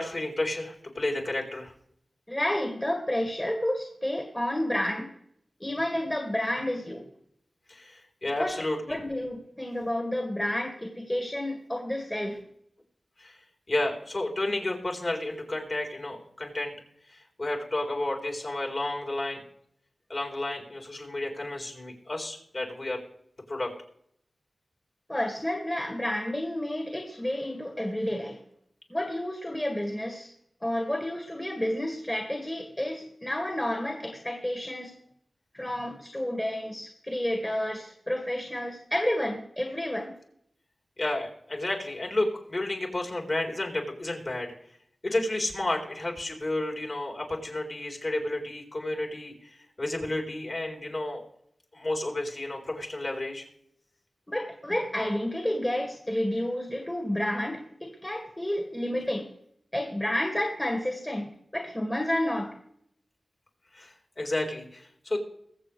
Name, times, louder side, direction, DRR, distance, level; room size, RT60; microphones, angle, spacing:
voice 1, 0.0-1.7 7.7-9.0 13.2-13.4 13.7-16.7 17.1-19.4 20.1-23.0 23.5-23.7 41.0-44.5 45.0-51.2 51.7-53.4 63.7-65.2, left 2 dB, 50° left, 1 dB, 3.9 m, -31 dB
voice 2, 2.3-5.1 5.6-7.1 8.4-8.6 8.9-12.4 25.1-28.4 28.9-30.3 30.6-34.9 35.5-40.1 54.3-59.3 59.7-62.6, left 1 dB, 15° left, 2 dB, 2.1 m, -30 dB
22.0 x 7.6 x 3.4 m, 0.70 s
cardioid pair, 50°, 0 cm